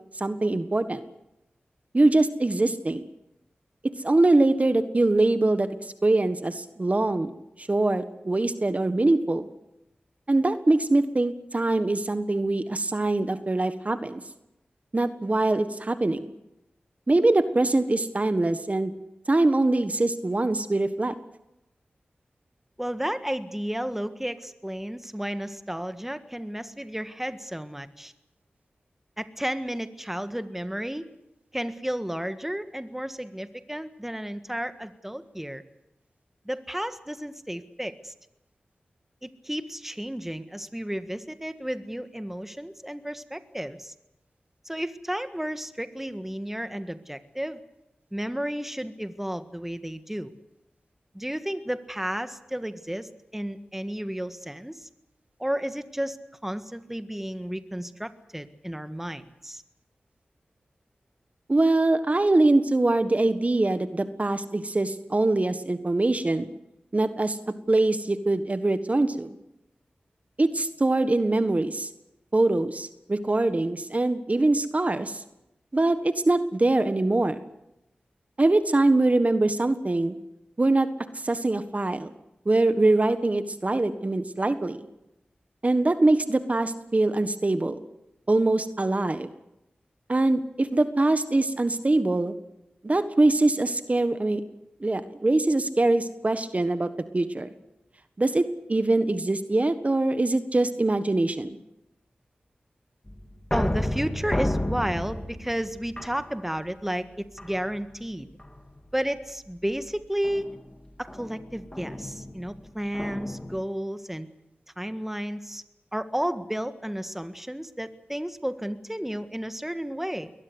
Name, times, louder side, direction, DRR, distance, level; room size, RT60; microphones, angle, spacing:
voice 1, 0.2-1.0 1.9-3.1 3.8-9.5 10.3-14.2 14.9-16.3 17.1-18.9 19.3-21.1 61.5-66.5 66.9-67.4 67.7-69.3 70.4-71.9 72.3-75.2 75.7-77.4 78.4-80.1 80.6-80.9 81.1-82.1 82.4-84.8 85.6-87.8 88.3-89.3 90.1-92.3 92.8-94.4 94.8-97.5 98.2-101.6, right 2 dB, 40° right, 11 dB, 1.5 m, -23 dB
voice 2, 22.8-28.1 29.2-31.1 31.5-35.6 36.4-38.1 39.2-43.9 44.6-47.6 48.1-50.3 51.1-54.9 55.4-56.2 56.4-59.6 103.5-108.3 108.9-110.5 111.0-114.3 114.8-115.6 115.9-120.3, equal, 5° right, 10 dB, 1.6 m, -32 dB
sound 1, 103.1-106.8 107.4-107.9 108.4-108.8 110.2-113.6, left 1 dB, 20° left, 2.1 m, -32 dB
22.0 x 19.0 x 8.1 m, 0.88 s
cardioid pair, 40°, 4 cm